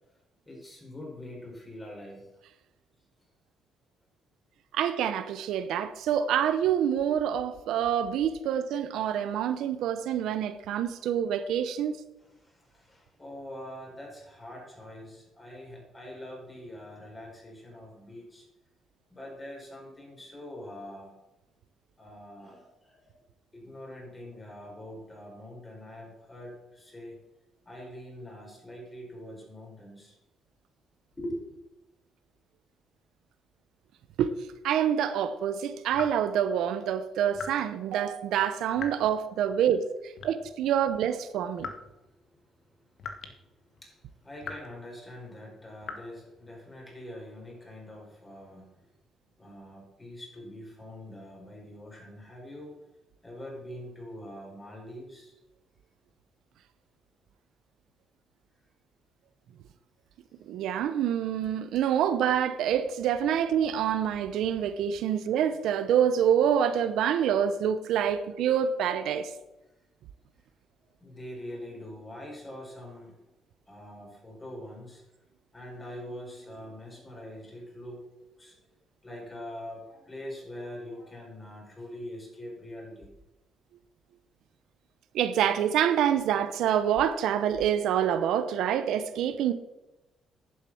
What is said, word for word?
It's a good way to feel alive. I can appreciate that. So, are you more of a beach person or a mountain person when it comes to vacations? Oh, uh, that's hard choice. I I love the uh, relaxation of beach, but there's something so uh, uh, ignoranting uh, about uh, mountain. I have heard to say I lean uh, slightly towards mountains. I am the opposite. I love the warmth of the sun, the, the sound of the waves. It's pure bliss for me. I can understand that uh, there's definitely a unique kind of uh, uh, peace to be found uh, by the ocean. Have you ever been to uh, Maldives? Yeah, hmm, no, but it's definitely on my dream vacations list. Uh, those overwater bungalows looks like pure paradise. They really do. I saw some uh, photo once and I was uh, mesmerized. It looks like a place where you can uh, truly escape reality. Exactly. Sometimes that's uh, what travel is all about, right? Escaping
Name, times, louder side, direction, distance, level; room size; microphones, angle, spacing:
voice 1, 0.5-2.3 12.2-18.5 19.1-21.1 22.0-23.1 23.5-27.2 27.6-30.2 31.2-31.6 41.9-48.9 49.4-52.7 53.2-55.4 71.0-73.2 73.7-75.0 75.5-78.6 79.0-83.1 89.3-89.4, left 1 dB, 20° left, 4.8 m, -44 dB
voice 2, 4.7-12.0 34.2-34.3 34.6-41.7 60.5-69.3 85.1-89.5, right 9 dB, 80° right, 0.8 m, -26 dB
sound 1, 35.9-36.3 37.3-37.6 38.7-39.2 40.2-40.6 41.6-42.0 43.0-43.4 43.7-43.8 44.4-44.8 45.8-45.9, left 5 dB, 60° left, 1.6 m, -40 dB
11.0 x 7.5 x 6.2 m
cardioid pair, 100°, 0 cm